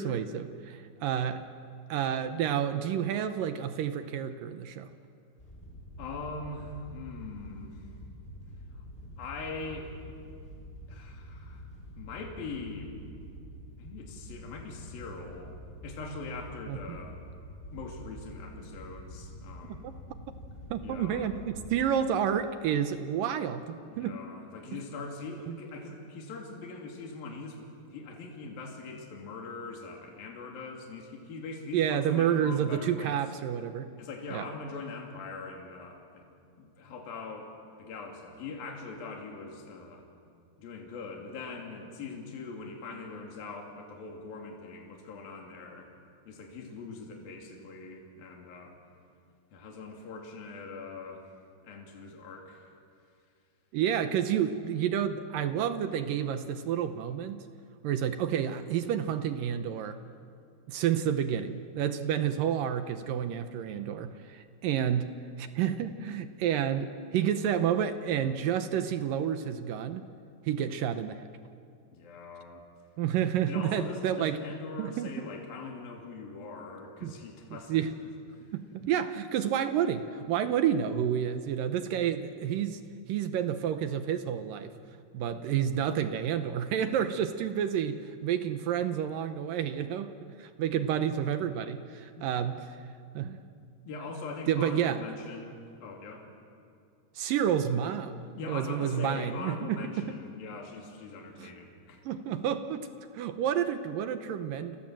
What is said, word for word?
persuasive. Uh, uh, now, do you have like a favorite character in the show? Um, hmm. I might be. Maybe it's it might be Cyril, especially after the most recent episodes. Um, oh know. man, Cyril's arc is wild. You know, like he starts he he starts at the beginning of season one. He just he, I think he investigates the murders that Andor does. And he's, he, he basically yeah the murders of the two cops or whatever. It's like yeah, yeah. I'm gonna join the Empire and uh, help out the galaxy. He actually thought he was uh, doing good, but then in season two, when he finally learns out about the whole Gorman thing, what's going on there, he's like he loses it basically, and uh, has an unfortunate uh, end to his arc. Yeah, because you you know I love that they gave us this little moment where he's like, okay, he's been hunting Andor since the beginning. That's been his whole arc, is going after Andor. And and he gets that moment, and just as he lowers his gun, he gets shot in the head. Yeah. You know, that, that like Andor say like, I don't even know who you are, because he doesn't. Yeah, because why would he? Why would he know who he is? You know, this guy, he's he's been the focus of his whole life, but he's nothing to Andor. Andor's just too busy making friends along the way, you know, making buddies with everybody. Um, yeah, also I think yeah, but yeah, mentioned, oh yeah, Cyril's mom yeah, was was mine. Yeah, she's she's entertaining. What a what a tremendous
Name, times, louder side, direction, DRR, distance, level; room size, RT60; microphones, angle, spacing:
voice 1, 0.0-1.5 1.9-4.9 16.7-17.0 19.7-19.9 20.7-24.2 24.7-24.8 25.5-25.6 31.7-33.9 34.3-34.5 53.7-57.4 57.8-60.0 60.7-70.1 70.4-71.3 73.0-74.4 74.8-75.1 77.0-77.1 77.5-77.9 78.5-82.8 83.1-84.7 85.1-90.1 90.4-92.6 93.1-93.4 94.5-95.0 97.2-100.1 101.4-101.5 102.1-102.9 103.1-104.8, right 9 dB, 75° right, 9 dB, 2.2 m, -30 dB
Wind / Boat Water vehicle, 5.4-21.9, equal, 15° left, 5.4 m, -46 dB
voice 2, 6.0-7.9 9.2-10.0 10.9-11.7 12.0-12.9 13.8-15.5 15.8-17.2 17.7-19.9 20.8-21.3 23.9-33.2 34.0-36.2 36.6-37.5 37.8-40.1 40.6-45.9 46.3-48.8 49.5-51.3 51.6-52.7 71.9-72.7 73.5-77.9 78.3-78.4 92.2-92.3 93.9-96.2 98.4-102.0, left 3 dB, 60° left, 1 dB, 4.5 m, -42 dB
29.5 x 26.0 x 7.6 m, 2.4 s
omnidirectional pair, 4.9 m